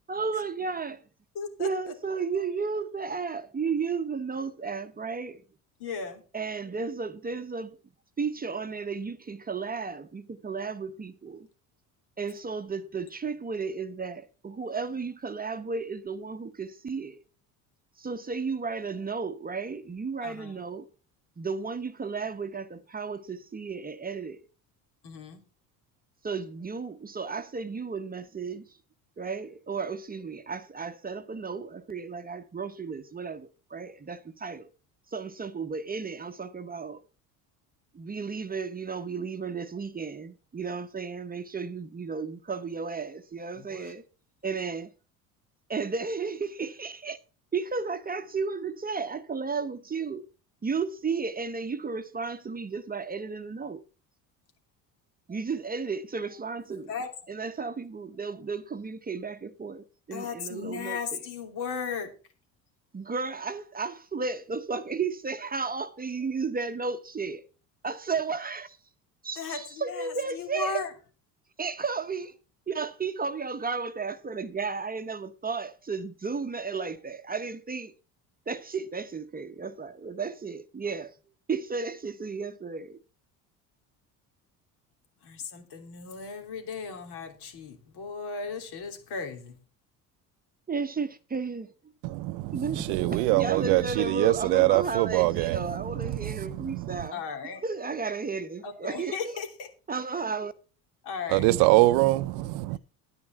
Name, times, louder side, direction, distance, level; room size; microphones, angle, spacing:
voice 1, 0.1-1.0 1.6-5.4 6.3-7.8 8.2-11.5 12.2-17.2 18.0-20.9 21.4-24.4 26.2-28.7 29.2-34.7 35.1-37.0 37.9-44.0 44.4-44.9 45.7-47.2 47.5-50.3 50.6-53.8 55.3-56.9 57.3-61.2 62.9-67.4 67.8-68.8 69.2-70.8 71.6-72.3 72.7-77.9 78.5-81.1 81.5-83.0 90.7-91.7 92.5-97.2 97.6-99.4 99.9-100.5, right 5 dB, 20° right, 0.8 m, -33 dB
voice 2, 1.3-2.5 5.8-6.2 20.2-20.6 25.0-25.4 43.6-43.9 56.9-57.1 60.1-62.1 69.4-70.9 85.2-89.6 97.1-97.6 98.6-99.7 101.0-101.4, left 5 dB, 65° left, 3.2 m, -36 dB
voice 3, 92.0-97.1 101.3-102.8, right 19 dB, 70° right, 0.7 m, -24 dB
10.5 x 9.5 x 4.6 m
hypercardioid pair, 70°, 42 cm